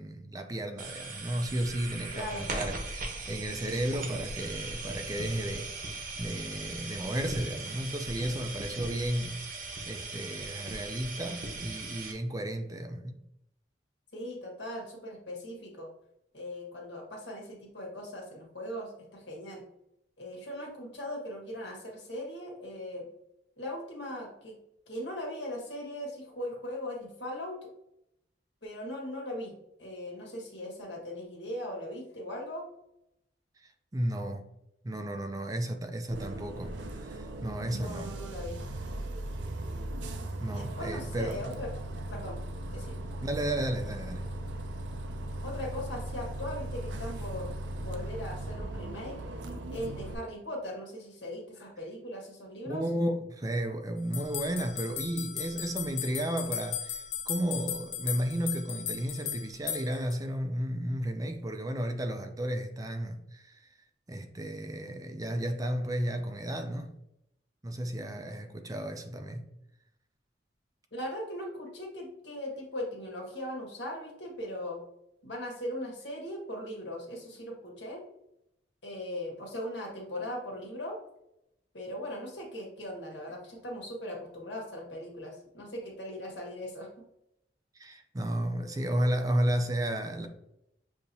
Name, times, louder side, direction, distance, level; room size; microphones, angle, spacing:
voice 1, 0.0-13.2 33.6-34.4 34.8-36.7 37.0-38.1 40.4-41.5 43.2-44.2 52.6-63.6 64.1-67.0 67.6-69.5 87.7-90.3, right 1 dB, 20° right, 0.4 m, -33 dB
sound 1, 0.8-12.1, right 2 dB, 50° right, 0.9 m, -39 dB
voice 2, 2.1-2.4 14.1-15.9 16.3-19.6 20.2-23.1 23.6-24.6 24.9-27.7 28.6-32.7 37.7-38.5 40.5-41.7 42.1-42.4 42.7-43.0 45.4-47.5 47.8-49.2 49.7-52.8 70.9-74.8 75.2-78.0 78.8-81.0 81.7-86.9, left 1 dB, 85° left, 1.5 m, -39 dB
Bus, 36.1-50.1, right 1 dB, 90° right, 0.6 m, -38 dB
sound 2, 54.1-60.2, left 9 dB, 65° left, 0.6 m, -36 dB
6.7 x 2.9 x 2.7 m
head